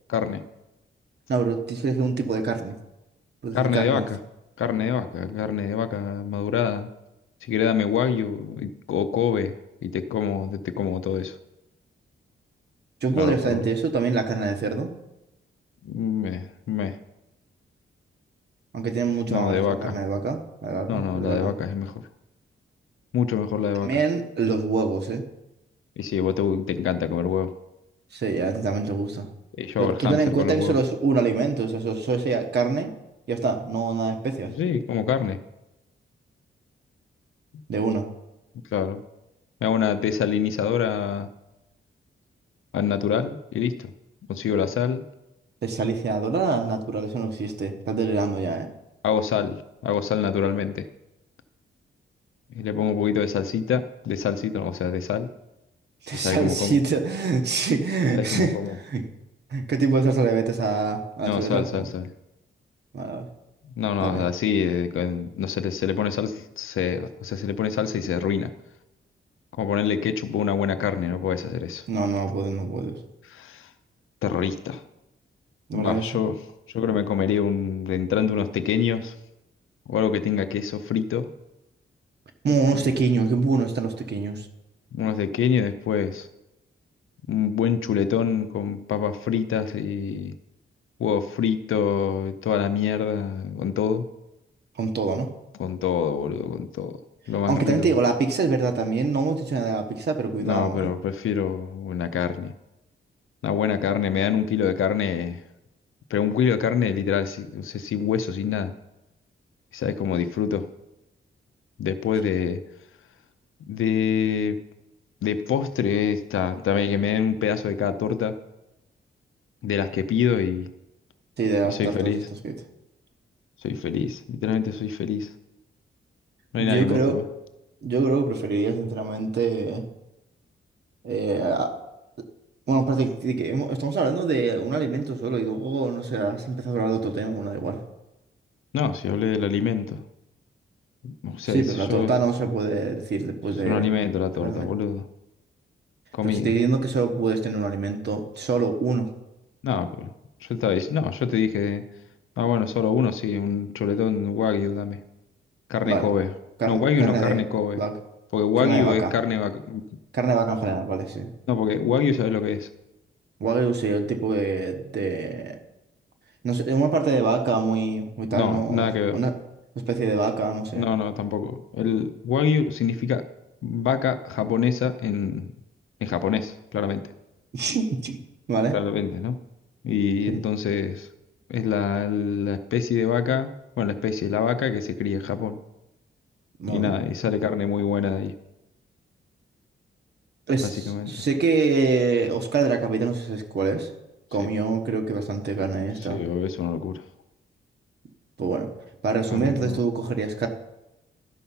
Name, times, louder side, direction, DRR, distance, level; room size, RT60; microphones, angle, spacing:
voice 1, 0.1-0.4 3.5-4.2 4.6-6.9 7.4-9.5 9.8-11.4 13.1-13.7 15.8-17.0 19.3-20.0 20.9-22.0 23.1-24.0 26.0-27.5 29.5-30.8 34.5-35.4 38.7-39.0 39.6-41.3 42.7-43.9 44.3-45.0 49.0-50.9 52.5-55.3 56.1-56.8 58.1-58.7 61.2-62.1 63.6-68.5 69.6-71.8 73.3-73.7 74.2-74.8 75.7-76.4 76.7-79.1 79.9-81.3 82.7-82.8 84.9-86.3 87.3-90.4 91.0-94.0 95.6-97.0 97.3-97.9 100.4-102.5 103.4-105.4 106.1-108.7 109.7-110.7 111.8-112.6 113.7-114.6 115.2-118.4 119.6-120.7 121.7-122.2 123.6-125.3 126.5-127.2 138.7-140.0 141.0-142.2 143.7-145.1 146.1-146.5 149.6-150.1 150.4-151.8 152.4-155.0 155.7-156.3 156.7-157.8 158.3-159.8 161.5-162.7 168.3-169.2 170.8-173.2 173.6-175.5 176.0-177.0 178.7-179.4 179.8-181.1 181.5-183.5 183.8-185.6 186.7-188.3 190.6-191.3 194.4-194.5 196.1-197.0 199.3-199.8, left 8 dB, 85° left, 10 dB, 0.6 m, -25 dB
voice 2, 1.3-2.8 3.4-4.1 13.0-14.9 18.7-21.6 23.8-25.2 28.1-29.3 29.8-32.9 33.3-34.5 37.7-38.1 45.6-48.7 56.0-58.5 58.9-59.0 59.5-61.9 62.9-63.3 64.0-64.3 71.9-73.0 75.7-76.1 82.4-84.5 94.8-95.3 97.5-100.9 121.4-122.1 122.4-122.5 126.6-127.2 127.8-129.8 131.0-131.8 132.7-137.8 141.5-143.9 144.4-144.7 146.2-149.1 155.9-156.1 156.6-157.4 157.8-157.9 158.6-159.1 160.1-161.3 163.4-165.6 166.4-169.3 169.7-170.9 177.5-178.2 178.5-178.8 180.3-180.4 186.6-186.9 190.5-193.9 194.3-196.2 198.4-198.7 199.0-200.5, right 4 dB, 55° right, 7 dB, 1.1 m, -25 dB
13.0 x 5.7 x 5.6 m, 0.94 s
wide cardioid pair, 155°, 20 cm